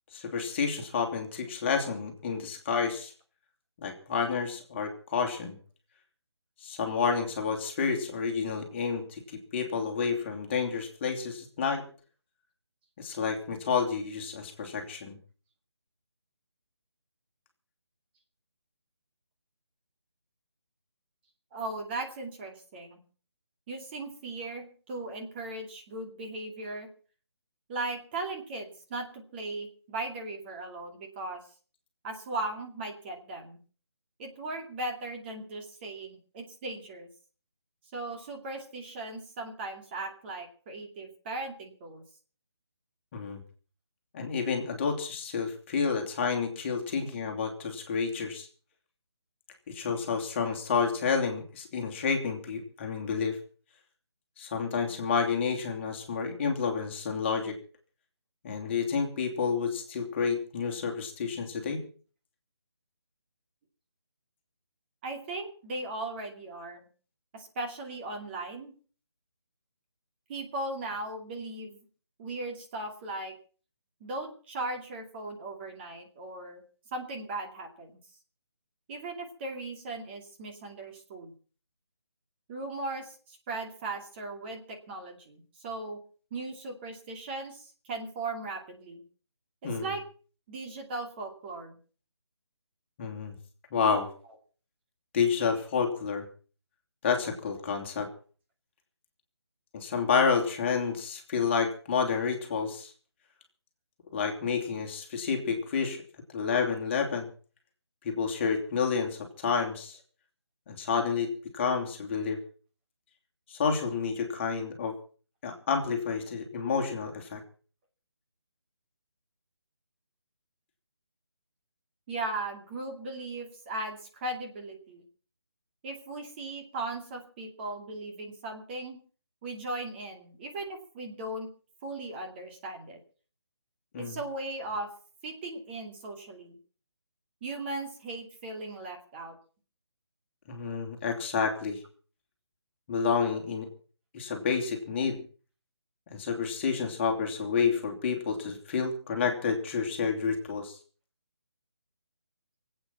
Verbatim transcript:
Superstitions often teach lessons in disguise, like manners or caution. Some warnings about spirits originally aimed to keep people away from dangerous places at night. It's like mythology used as protection. Oh, that's interesting. Using fear to encourage good behavior, like telling kids not to play by the river alone because a swang might get them. It worked better than just saying it's dangerous. So, superstitions sometimes act like creative parenting tools. Mm. And even adults still feel a tiny chill thinking about those creatures. It shows how strong storytelling is in shaping pe- I mean belief. Sometimes imagination has more influence than logic. And do you think people would still create new superstitions today? I think they already are, especially online. People now believe weird stuff like don't charge your phone overnight or something bad happens, even if the reason is misunderstood. Rumors spread faster with technology, so new superstitions can form rapidly. It's like Mm. digital folklore. Mm. Wow, digital folklore. That's a cool concept. And some viral trends feel like modern rituals, like making a specific wish at eleven eleven. People share it millions of times, and suddenly it becomes a belief. Social media kind of uh, amplifies the emotional effect. Yeah, group beliefs adds credibility. If we see tons of people believing something, we join in, even if we don't fully understand it. It's Mm. a way of fitting in socially. Humans hate feeling left out. Mm, exactly. Belonging in is a basic need, and superstitions offers a way for people to feel connected through shared rituals.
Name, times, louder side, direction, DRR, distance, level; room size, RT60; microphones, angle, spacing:
voice 1, 0.1-3.1 3.8-5.6 6.6-11.8 13.0-15.2 43.1-43.4 44.1-48.5 49.7-53.4 54.4-57.6 58.4-61.8 89.6-89.9 93.0-93.3 93.7-94.1 95.1-96.2 97.0-98.1 99.7-102.9 104.1-106.0 106.3-107.3 108.0-110.0 110.7-112.4 113.5-114.9 115.4-117.4 133.9-134.2 140.5-141.8 142.9-143.7 144.1-145.2 146.1-150.8, left 6 dB, 25° left, 3 dB, 2.7 m, -29 dB
voice 2, 21.5-23.0 23.7-26.9 27.7-31.4 32.0-33.6 34.2-37.1 37.9-42.0 65.0-66.9 67.3-68.7 70.3-71.8 72.2-73.3 74.0-76.6 76.9-78.0 78.9-81.3 82.5-86.0 86.3-89.0 89.6-90.0 90.5-91.8 122.1-125.0 125.8-129.0 129.4-131.5 131.8-133.0 134.0-134.9 135.2-136.6 137.4-139.4, right 2 dB, 25° right, 2 dB, 2.4 m, -38 dB
23.5 x 8.7 x 5.9 m, 0.40 s
figure-of-eight pair, 155°, 14 cm